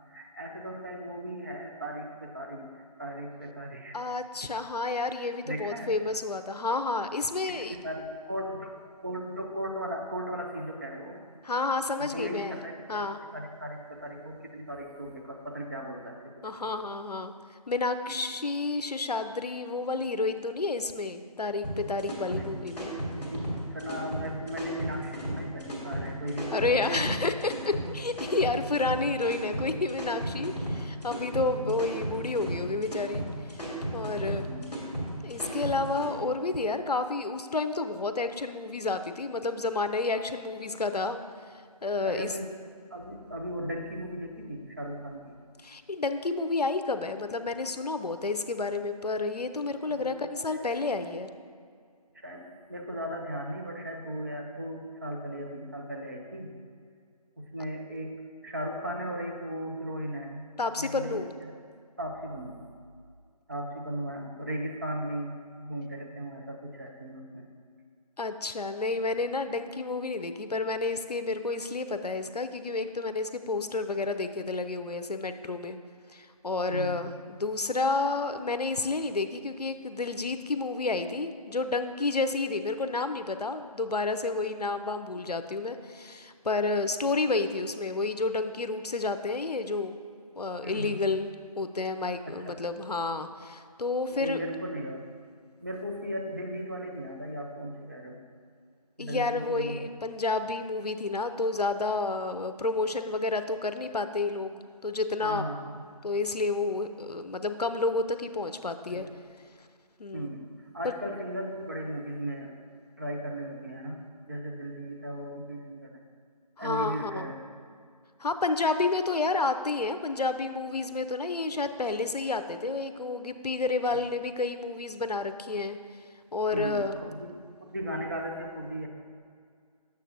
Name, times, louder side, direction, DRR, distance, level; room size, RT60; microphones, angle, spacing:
voice 1, 0.1-4.0 5.2-5.9 7.5-11.2 12.0-13.1 13.3-16.3 16.6-16.7 18.1-18.2 22.3-22.7 23.3-27.0 31.6-31.9 34.5-34.7 36.1-36.2 42.0-42.5 42.9-45.3 49.8-50.1 50.5-50.7 52.1-56.5 57.4-58.1 58.4-60.4 60.7-61.5 62.0-62.6 63.5-65.3 65.6-67.5 76.7-77.2 90.6-91.2 92.2-92.6 94.1-95.0 95.6-98.2 99.0-99.9 105.2-105.7 108.9-109.1 110.1-112.5 113.0-115.9 116.6-117.4 121.5-121.6 123.9-124.0 126.5-128.9, equal, 30° right, 0 dB, 0.5 m, -37 dB
voice 2, 3.9-7.8 11.4-12.6 12.9-13.2 16.4-17.3 17.7-22.9 26.5-33.2 33.6-34.5 35.2-41.2 41.8-42.3 45.6-51.3 60.6-61.3 68.2-75.8 76.1-90.0 90.4-91.3 91.6-94.4 99.0-105.5 106.0-109.1 110.0-110.3 110.8-110.9 116.6-117.3 118.2-125.8 126.3-127.0, left 3 dB, 85° left, 9 dB, 0.5 m, -30 dB
sound 1, 21.6-36.1, equal, 5° left, 1.2 m, -34 dB
8.4 x 6.7 x 2.6 m, 2.2 s
figure-of-eight pair, 160°, 20 cm